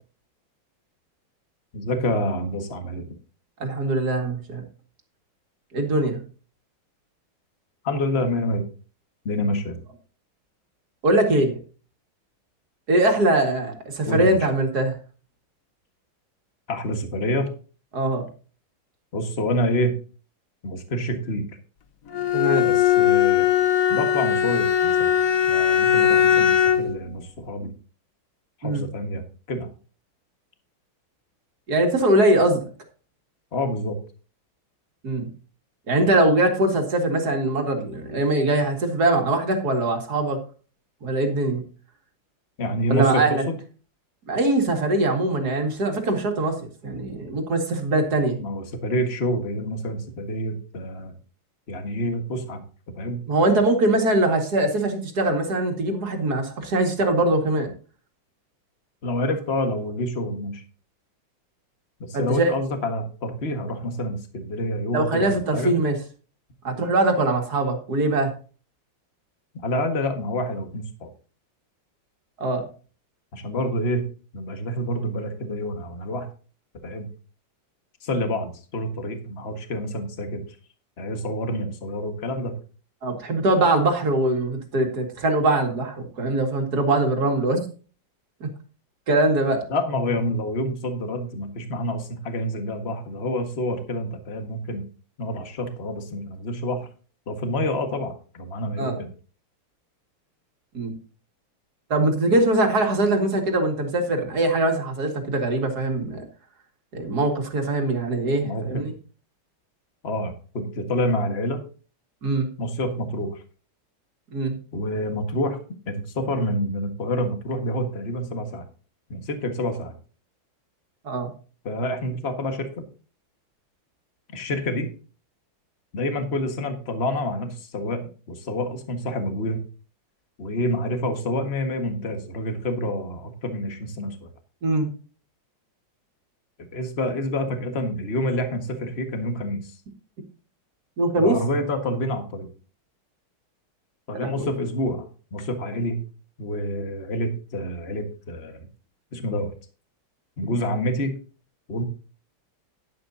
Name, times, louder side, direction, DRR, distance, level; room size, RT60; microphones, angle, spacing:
voice 1, 1.7-3.1 7.8-8.6 9.2-9.8 14.1-14.4 16.7-17.5 19.1-19.9 20.6-21.4 22.6-23.5 23.9-25.2 25.5-27.7 28.6-29.2 29.5-29.7 33.5-34.0 42.6-43.6 48.4-51.1 51.7-52.6 53.0-53.2 59.0-60.6 62.1-65.7 69.6-71.1 73.3-74.0 74.3-76.3 76.8-77.1 78.0-80.4 81.0-82.5 89.7-94.8 95.2-96.9 97.3-99.1 108.4-108.9 110.0-111.6 112.6-113.4 114.7-115.6 115.9-118.6 119.1-120.0 121.6-122.7 124.3-124.9 125.9-128.0 128.3-129.6 130.4-134.3 136.7-139.7 141.2-142.5 144.1-146.0 146.4-148.7 149.1-149.5 150.4-151.2 151.7-151.8, left 1 dB, 35° left, 6 dB, 1.7 m, -27 dB
voice 2, 3.6-4.6 5.7-6.2 11.0-11.6 12.9-15.0 17.9-18.2 22.3-22.7 28.6-28.8 31.7-32.6 35.0-35.3 35.9-40.4 41.0-41.6 42.9-43.4 44.3-46.6 46.8-48.4 53.3-57.7 62.1-62.5 64.9-65.9 66.6-68.3 72.4-72.6 83.0-87.6 88.4-88.5 89.1-89.6 98.8-99.0 100.7-100.9 101.9-106.2 106.9-108.9 112.2-112.5 114.3-114.6 121.0-121.3 134.6-134.9 141.0-141.4 144.2-144.5 150.4-150.5, right 2 dB, 50° right, 3 dB, 2.6 m, -22 dB
Bowed string instrument, 22.1-27.0, left 9 dB, 55° left, 1.1 m, -19 dB
11.5 x 11.0 x 2.7 m, 0.37 s
omnidirectional pair, 2.2 m